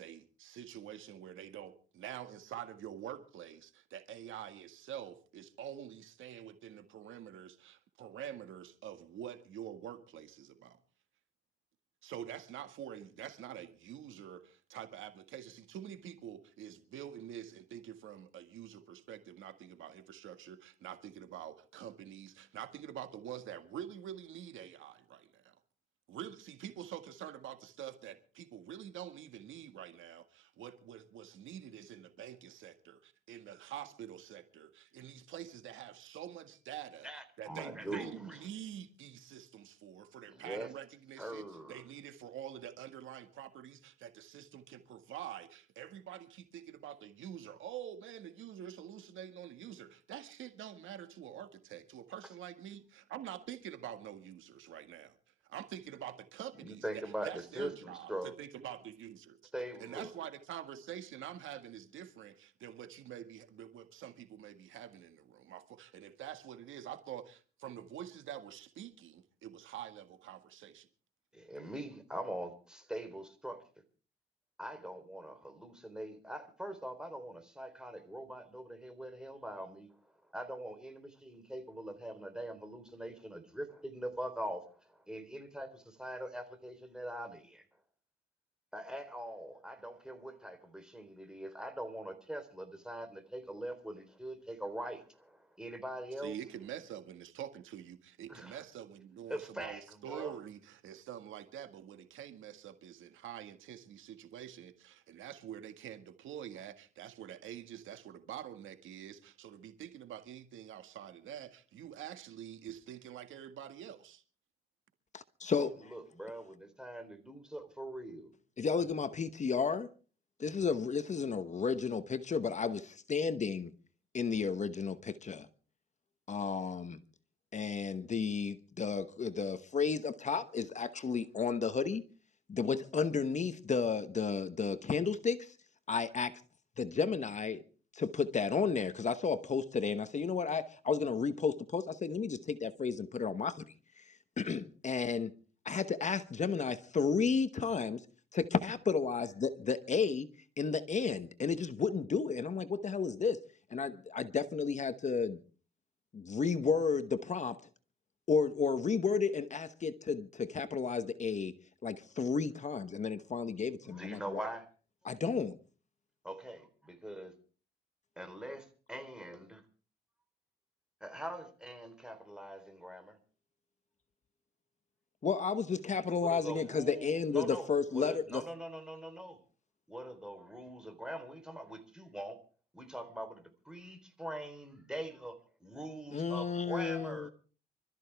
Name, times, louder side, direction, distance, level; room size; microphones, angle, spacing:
voice 1, 0.0-10.8 12.0-25.5 26.1-37.1 37.4-55.2 55.5-59.5 59.8-70.9 96.2-114.2, right 10 dB, 80° right, 1.8 m, -46 dB
voice 2, 37.0-38.4 40.3-40.7 41.2-41.8 56.5-58.3 59.5-60.1 71.3-73.6 74.6-79.9 80.3-87.7 88.7-96.4 98.3-98.6 99.3-100.4 115.6-118.3 163.8-164.7 166.2-167.3 168.2-169.6 171.0-173.2 176.2-179.4 179.9-182.4 182.7-187.3, right 1 dB, 5° right, 3.6 m, -43 dB
voice 3, 115.1-115.9 118.6-119.9 120.4-123.7 124.1-125.5 126.3-127.0 127.5-132.0 132.5-135.5 135.9-136.4 136.8-137.6 137.9-145.3 145.6-148.0 148.3-150.3 150.6-153.4 153.7-155.4 156.1-157.6 158.3-161.5 161.8-164.4 165.0-165.6 175.2-178.4 186.1-187.3, left 5 dB, 35° left, 1.0 m, -33 dB
26.0 x 13.5 x 3.4 m
cardioid pair, 90°, 20 cm